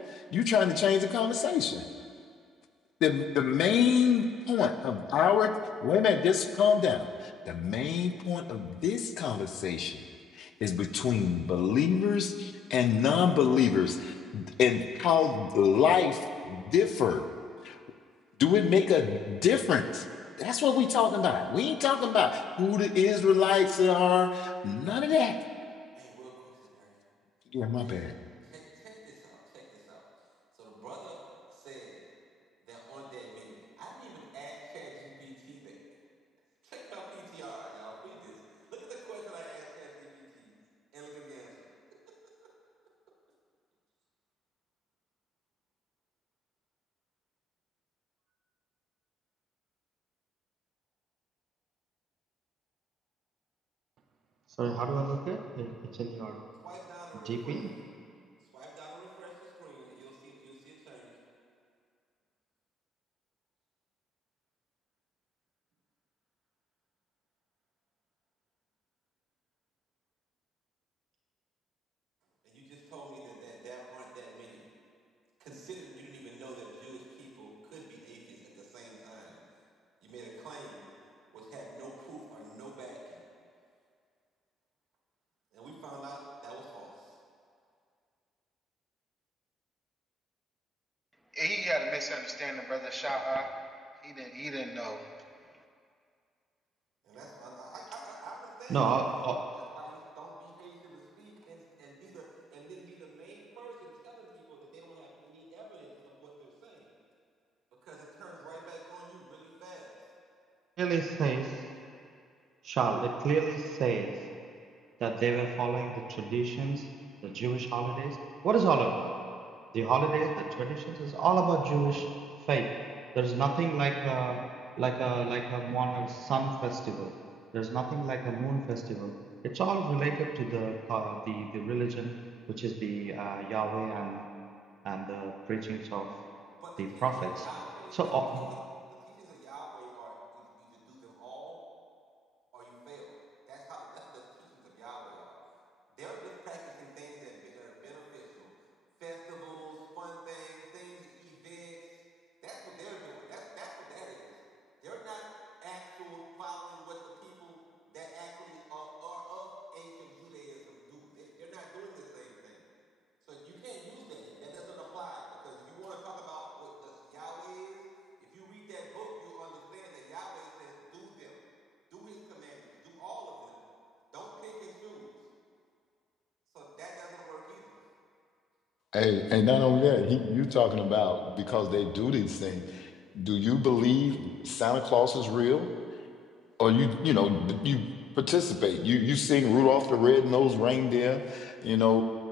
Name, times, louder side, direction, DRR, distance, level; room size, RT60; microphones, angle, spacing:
voice 1, 0.1-1.8 3.0-5.6 5.8-10.0 10.4-17.2 17.6-17.8 18.4-20.1 20.4-25.4 27.5-28.1 178.9-182.9 183.1-185.7 186.6-187.8 188.2-192.0, left 7 dB, 75° left, 9 dB, 0.4 m, -26 dB
voice 2, 25.9-26.3 26.7-27.0 27.8-28.0 28.5-28.6 29.0-29.6 29.9-30.0 30.6-31.2 31.6-32.0 32.7-35.8 36.6-38.3 38.8-40.5 40.9-41.5 56.6-57.6 58.5-59.3 59.6-61.1 72.4-74.6 75.4-79.4 80.0-80.9 81.5-83.2 85.5-86.9 97.0-99.0 99.7-102.2 102.5-105.9 106.2-106.8 107.8-109.9 136.6-138.0 138.4-138.5 139.2-140.1 140.9-141.6 142.5-143.1 143.5-144.2 144.5-145.3 146.0-148.5 149.0-151.8 152.4-154.3 154.8-155.2 155.6-157.0 157.2-157.6 157.9-162.6 163.3-167.8 168.3-171.3 171.9-173.5 174.1-175.1 176.5-177.6, right 3 dB, 85° right, -3 dB, 1.7 m, -48 dB
voice 3, 54.6-55.7 56.0-56.4 57.2-57.7 98.7-99.4 110.8-111.5 112.6-114.1 115.0-116.9 117.2-118.2 118.4-119.1 119.7-122.1 122.5-122.7 123.1-124.4 124.8-127.1 127.5-129.1 129.4-132.1 132.6-134.3 134.8-136.1 136.8-137.5 137.9-138.5, right 5 dB, 70° right, 3 dB, 0.6 m, -30 dB
voice 4, 91.3-93.5 94.0-95.0, right 1 dB, 5° right, 3 dB, 0.8 m, -34 dB
15.5 x 6.1 x 2.4 m, 2.3 s
supercardioid pair, 75°, 0 cm